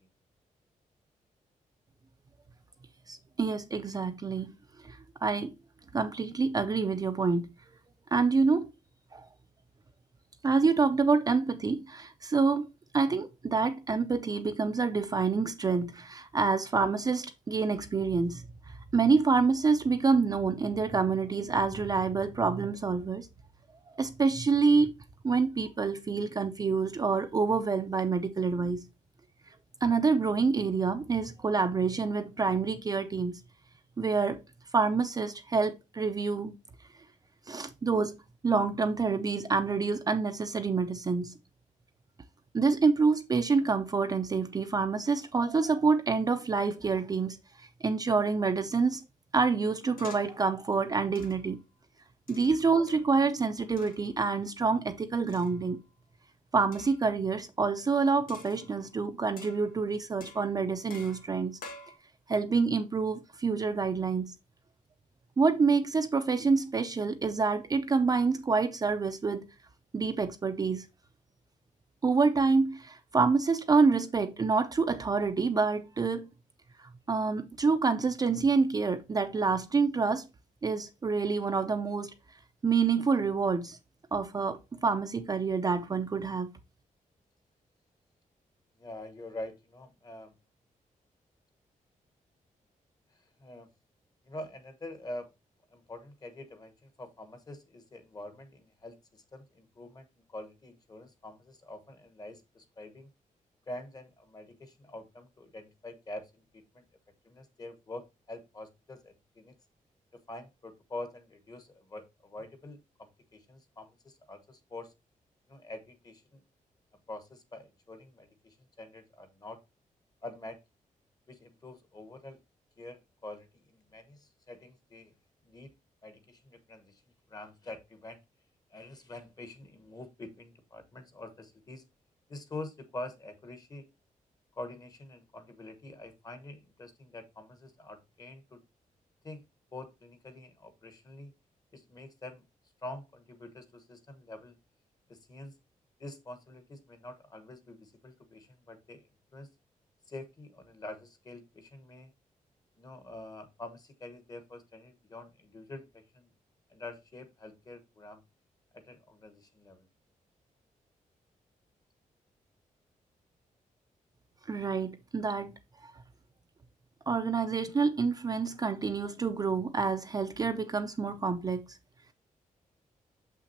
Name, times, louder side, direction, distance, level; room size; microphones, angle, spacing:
voice 1, 3.1-4.5 4.8-5.5 5.9-7.5 8.1-8.7 9.1-9.2 10.4-12.7 12.9-23.3 23.9-24.9 25.2-28.9 29.8-33.4 34.0-34.4 34.7-36.5 37.5-38.2 38.4-41.4 42.5-49.0 49.3-51.6 52.3-55.8 56.5-61.6 62.3-64.3 65.4-69.5 69.9-70.9 72.0-76.3 76.8-80.3 80.6-82.1 82.6-83.8 84.1-86.5 164.5-165.5 165.8-165.9 167.1-171.8, right 4 dB, 25° right, 0.5 m, -27 dB
sound 1, 50.0-50.5 51.1-51.6 52.3-53.2 53.8-54.1 55.3-55.8 56.7-57.1 58.3-58.9 59.4-59.8 60.2-61.9, left 3 dB, 85° left, 1.9 m, -49 dB
voice 2, 88.8-90.3 93.4-93.7 94.3-95.3 95.7-103.1 103.7-106.4 106.7-106.8 107.2-109.5 110.1-114.9 115.5-116.4 117.1-119.6 120.2-120.6 121.3-122.4 122.8-125.1 125.4-125.7 126.0-127.0 127.3-128.2 128.7-131.8 132.3-133.9 134.5-138.6 139.2-139.4 139.7-141.3 141.7-142.4 142.8-144.6 145.1-145.5 146.0-149.0 149.3-149.5 150.1-152.1 152.8-156.3 156.7-158.2 158.7-159.9, left 2 dB, 25° left, 1.2 m, -46 dB
6.9 x 5.8 x 2.8 m
wide cardioid pair, 165°, 14 cm